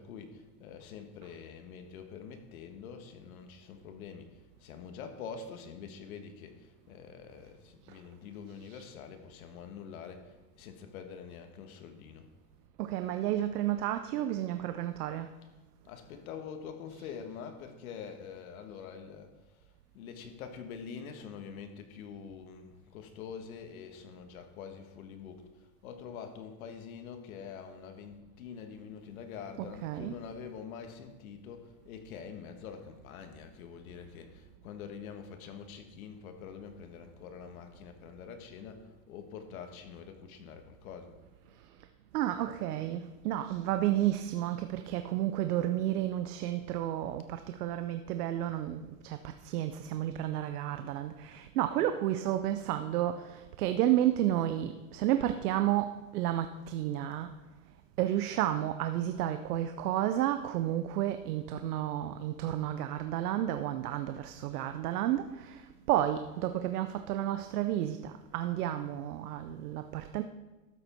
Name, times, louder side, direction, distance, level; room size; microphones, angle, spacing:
voice 1, 0.0-12.3 15.8-19.7 19.9-41.2 41.5-41.6, left 7 dB, 65° left, 1.4 m, -46 dB
voice 2, 12.8-15.3 16.9-17.1 29.6-30.3 41.5-41.7 42.1-57.3 58.0-70.2, right 12 dB, 80° right, 0.7 m, -31 dB
12.5 x 7.0 x 4.4 m
supercardioid pair, 175°, 45 cm